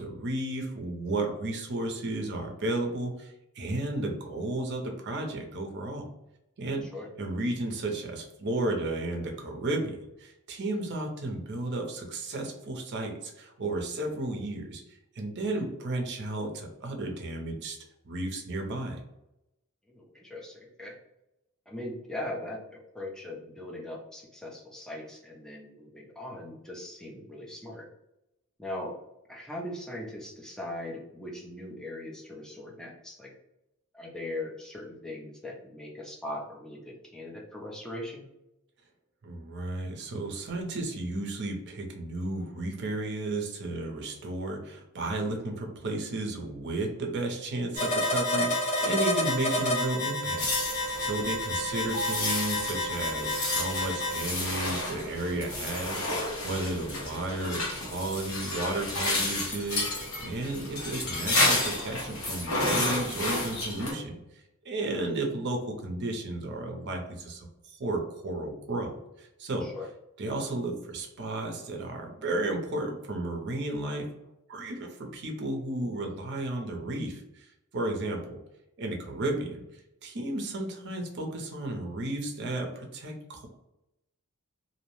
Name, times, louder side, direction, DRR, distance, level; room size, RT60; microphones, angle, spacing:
voice 1, 0.0-6.1 6.6-6.9 7.1-17.8 18.0-19.0 39.2-69.7 70.2-74.1 74.5-78.4 78.8-83.5, right 2 dB, 50° right, 2 dB, 0.5 m, -33 dB
voice 2, 19.9-21.0 21.7-27.9 28.6-29.0 29.3-33.3 33.9-38.3 64.9-65.1 69.6-69.9, left 1 dB, 5° left, -2 dB, 0.4 m, -40 dB
sound 1, 47.7-54.2, left 1 dB, 35° left, 0.8 m, -29 dB
sound 2, 50.4-63.9, left 2 dB, 70° left, 1.0 m, -31 dB
2.6 x 2.0 x 3.0 m, 0.89 s
head